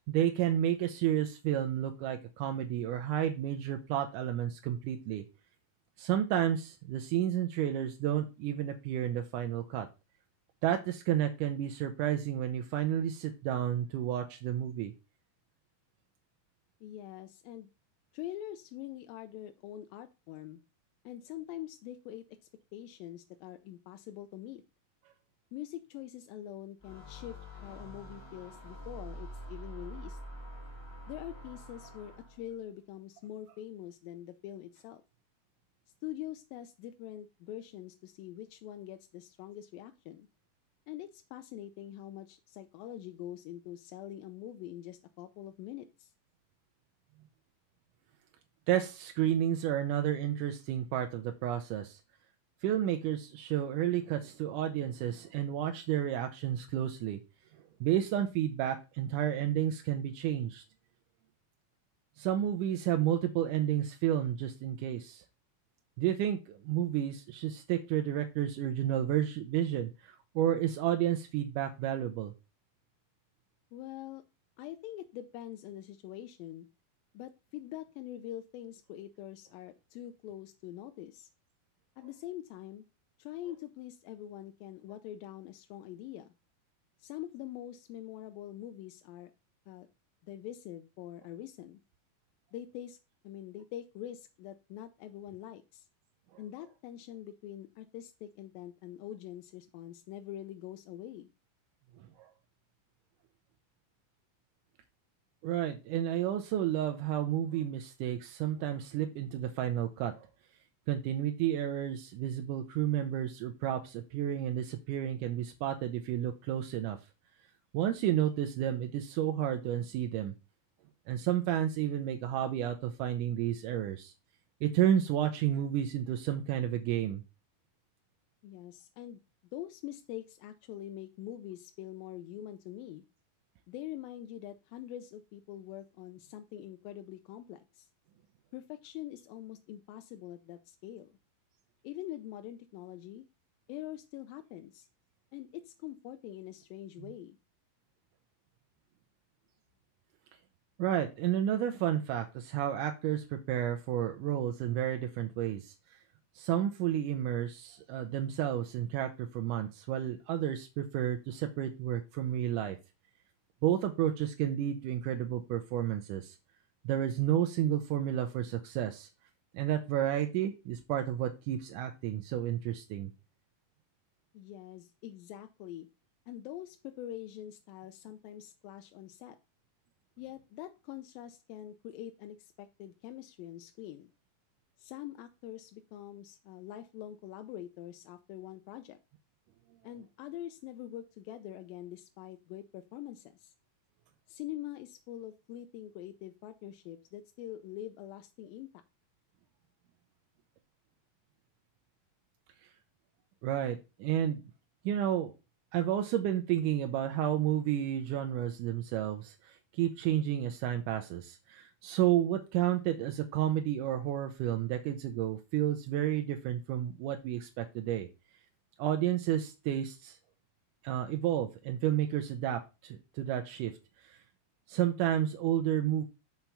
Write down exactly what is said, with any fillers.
They can make a serious film look like a comedy or hide major plot elements completely. Sometimes the scenes in trailers don't even appear in the final cut. That disconnect can be surprising when you finally sit down to watch the movie. Yes, and trailers really are their own art form, and sometimes they create expectations that are impossible to meet. Music choices alone can shift how a movie feels before it's even released. There are cases where a trailer becomes more famous than the film itself. Studios test different versions to see which one gets the strongest reaction. And it's fascinating how much psychology goes into selling a movie in just a couple of minutes. Test screenings are another interesting part of the process. Filmmakers show early cuts to audiences and watch their reactions closely. Based on feedback, entire endings can be changed. Some movies have multiple endings filmed just in case. Do you think movies should stick to a director's original vers- vision, or is audience feedback valuable? Well, I think it depends on the situation, but feedback can reveal things creators are too close to notice. At the same time, trying to please everyone can water down a strong idea. Some of the most memorable movies are uh, divisive for a reason. They take, I mean, they take risks that not everyone likes. And that tension between artistic intent and audience response never really goes away. Right, and I also love how movie mistakes sometimes slip into the final cut. Continuity errors, visible crew members, or props appearing and disappearing can be spotted if you look close enough. Once you notice them, it is so hard to unsee them, and some fans even make a hobby out of finding these errors. It turns watching movies into some kind of a game. Yes, and those mistakes actually make movies feel more human to me. They remind you that hundreds of people work on something incredibly complex. Perfection is almost impossible at that scale. Even with modern technology, error still happens, and it's comforting in a strange way. Right, and another fun fact is how actors prepare for roles in very different ways. Some fully immerse uh, themselves in character for months, while others prefer to separate work from real life. Both approaches can lead to incredible performances. There is no single formula for success, and that variety is part of what keeps acting so interesting. Yes, exactly. And those preparation styles sometimes clash on set. Yet that contrast can create unexpected chemistry on screen. Some actors becomes uh, lifelong collaborators after one project, and others never work together again despite great performances. Cinema is full of fleeting creative partnerships that still leave a lasting impact. Right. And, you know, I've also been thinking about how movie genres themselves keep changing as time passes. So, what counted as a comedy or horror film decades ago feels very different from what we expect today. Audiences' tastes uh, evolve and filmmakers adapt to, to that shift. Sometimes older mo-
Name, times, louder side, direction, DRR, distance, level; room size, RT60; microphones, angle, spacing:
voice 1, 0.1-5.2 6.0-9.9 10.6-14.9 48.7-52.0 52.6-57.2 57.8-60.6 62.2-65.2 66.0-72.3 102.2-102.3 105.4-110.3 110.9-117.0 117.7-120.3 121.1-124.1 124.6-127.2 147.0-147.1 150.8-155.7 156.4-162.8 163.6-166.4 166.9-169.1 169.5-173.1 203.4-204.4 204.9-205.3 205.7-218.1 218.8-220.2 220.8-223.7 224.0-224.2 224.7-226.1, right 11 dB, 80° right, 5 dB, 2.0 m, -31 dB
voice 2, 16.8-17.7 18.1-20.6 21.1-22.3 22.7-24.6 25.5-30.2 31.1-35.0 36.0-40.3 40.9-46.1 73.7-74.2 74.6-76.7 77.1-81.3 82.0-82.8 83.2-86.3 87.0-89.3 89.7-89.9 90.2-91.8 92.5-93.0 93.2-95.9 96.4-101.3 128.4-129.2 129.5-133.1 133.7-137.9 138.5-141.2 141.8-143.3 143.7-144.9 145.3-147.4 174.3-175.9 176.3-179.4 180.2-184.1 184.8-189.0 189.8-193.5 194.3-198.7, left 12 dB, 90° left, 8 dB, 2.3 m, -44 dB
Game Over Sound, 26.8-32.5, equal, 20° left, 1.9 m, -46 dB
5.9 x 4.5 x 5.4 m, 0.28 s
omnidirectional pair, 4.0 m